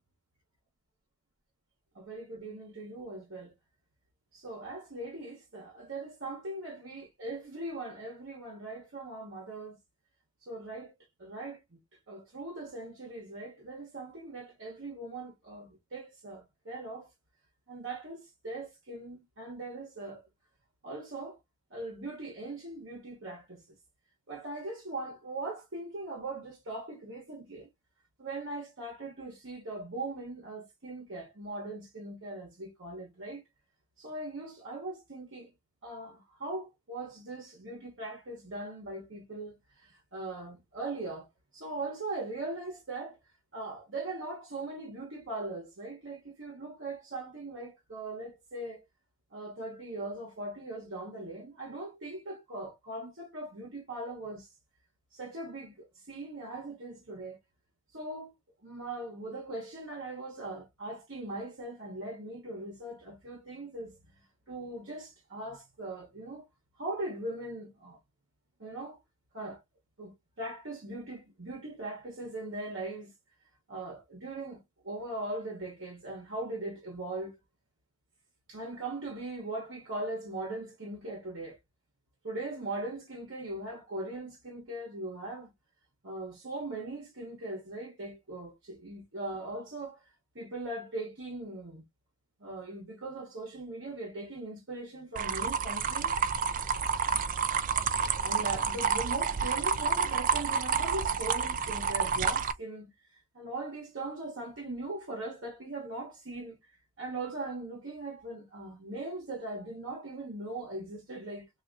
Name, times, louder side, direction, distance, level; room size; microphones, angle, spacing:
voice 1, 1.9-3.5 4.3-9.8 10.4-10.9 11.2-17.1 17.7-20.3 20.8-21.4 21.7-23.6 24.3-27.7 28.2-33.4 34.0-35.5 35.8-43.2 43.5-48.8 49.3-54.5 55.1-57.4 57.9-58.3 58.6-66.4 66.8-68.0 68.6-69.0 69.3-69.6 70.0-73.1 73.7-77.4 78.5-81.6 82.2-85.5 86.0-91.8 92.4-96.1 98.2-102.9 103.3-106.6 107.0-111.5, right 2 dB, 65° right, 1.2 m, -40 dB
sound 1, 95.2-102.5, right 6 dB, 40° right, 0.4 m, -29 dB
3.5 x 2.7 x 2.6 m
head